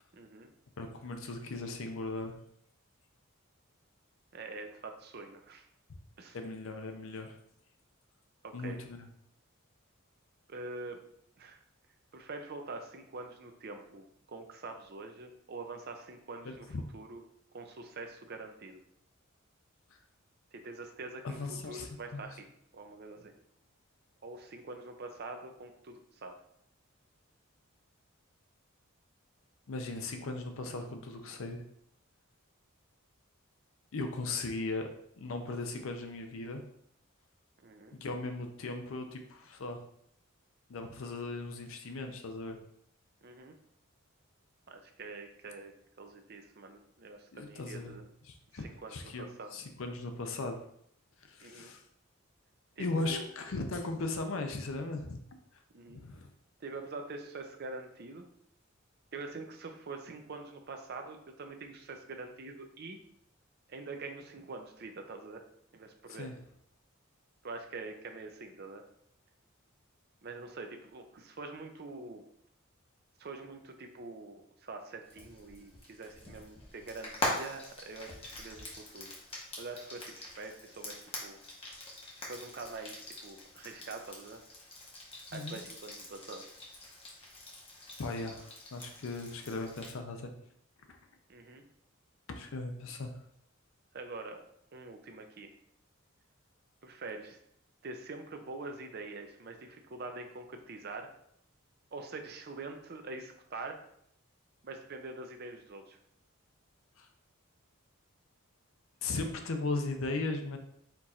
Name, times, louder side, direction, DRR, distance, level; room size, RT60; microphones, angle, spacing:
voice 1, 0.1-0.5 4.3-5.7 6.2-6.4 8.4-8.8 10.5-11.0 11.4-11.6 12.1-17.2 17.5-18.8 20.6-22.5 22.7-23.3 24.2-26.3 37.6-38.0 43.2-43.5 44.7-48.0 48.6-49.5 51.4-51.7 52.8-53.3 55.7-56.0 56.6-58.2 59.1-63.0 63.7-65.4 65.7-66.3 67.4-68.8 70.2-72.2 73.2-79.1 79.6-81.4 82.2-84.4 85.3-86.4 91.3-91.6 93.9-94.4 94.7-95.5 96.8-97.4 97.8-101.1 101.9-103.8 104.6-106.0, right 3 dB, 50° right, 5 dB, 0.6 m, -45 dB
voice 2, 0.8-2.4 6.3-7.4 8.5-9.1 16.5-16.6 19.9-20.0 21.2-22.2 29.7-31.6 33.9-34.9 35.2-36.6 37.9-39.8 40.7-42.6 47.3-48.0 48.3-49.2 49.5-50.6 51.3-51.8 52.8-55.2 55.9-56.3 66.2-66.3 85.3-85.6 88.0-90.3 92.3-93.2 107.0-107.1 109.0-110.6, left 3 dB, 70° left, 5 dB, 0.6 m, -37 dB
Frying (food), 75.1-89.9, left 1 dB, 25° left, 1.0 m, -43 dB
4.4 x 2.5 x 4.2 m, 0.70 s
head